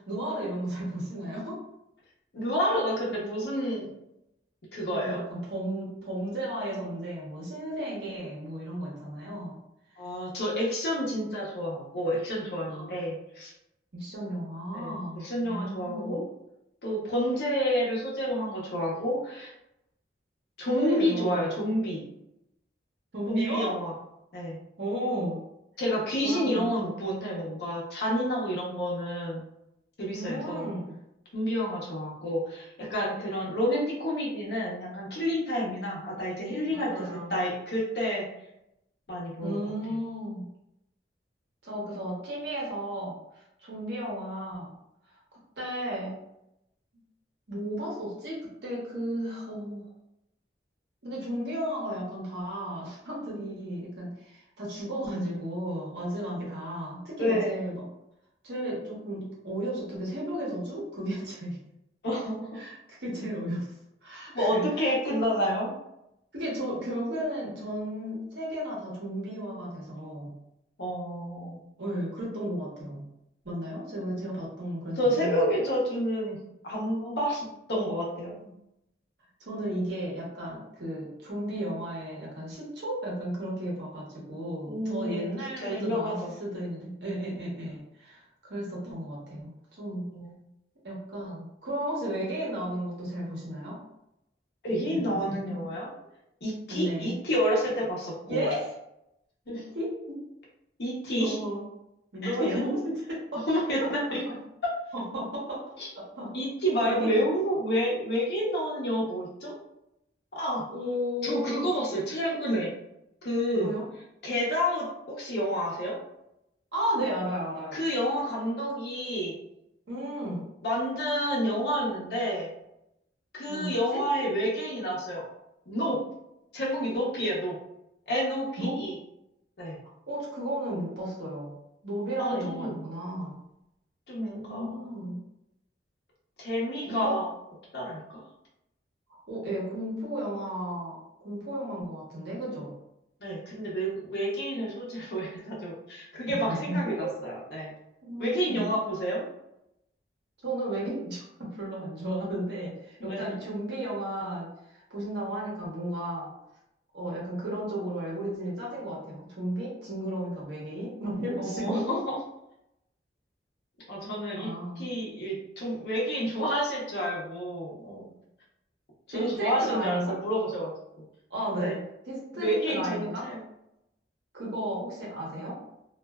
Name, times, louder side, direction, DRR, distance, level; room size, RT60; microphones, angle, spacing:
voice 1, 0.0-1.6 4.9-9.6 12.7-12.8 13.9-16.2 20.8-21.6 23.1-23.7 24.8-25.4 26.2-26.7 30.1-30.9 36.7-37.3 39.4-40.4 41.6-44.7 45.6-46.2 47.5-49.9 51.0-57.8 58.4-61.6 62.5-63.7 64.0-64.9 66.3-70.3 71.8-73.1 73.4-75.4 79.4-90.0 90.8-93.8 95.5-95.6 96.7-97.1 98.3-98.7 99.5-100.2 101.1-101.6 102.1-103.4 104.1-104.4 104.9-105.6 105.9-106.3 106.8-107.1 110.7-111.7 113.5-113.8 116.7-117.8 119.9-120.4 123.5-124.0 128.6-128.8 130.1-131.5 131.8-133.4 134.4-135.2 136.9-137.1 139.1-142.7 146.3-147.1 148.0-148.6 150.4-156.3 156.9-162.0 164.4-164.9 169.1-170.2 171.3-171.8 172.1-173.2 174.3-175.6, right 1 dB, 75° right, -5 dB, 1.0 m, -34 dB
voice 2, 2.3-3.9 4.7-5.2 10.0-13.5 14.7-16.2 16.8-19.5 20.6-22.0 23.3-23.9 24.3-24.6 25.8-29.4 30.0-30.7 31.3-38.3 39.1-39.6 57.2-57.6 62.0-62.6 64.3-65.7 70.8-71.6 75.0-76.4 76.6-78.5 84.7-86.3 90.1-90.4 94.6-95.9 96.4-98.5 99.5-99.6 100.8-101.4 102.2-102.8 103.5-104.2 105.8-105.9 106.3-109.5 110.3-110.6 111.2-112.7 113.2-113.7 114.2-116.0 117.7-119.4 120.6-122.5 123.3-125.3 125.7-126.0 126.5-127.6 128.1-128.9 129.6-129.8 132.2-132.9 134.1-134.8 136.4-137.3 137.7-138.2 143.2-147.7 148.2-149.3 153.0-153.2 161.4-162.2 163.9-164.5 164.8-168.1 169.1-170.7 171.5-171.7 172.3-173.4, equal, 65° left, -4 dB, 0.8 m, -29 dB
2.4 x 2.2 x 2.3 m, 0.84 s
head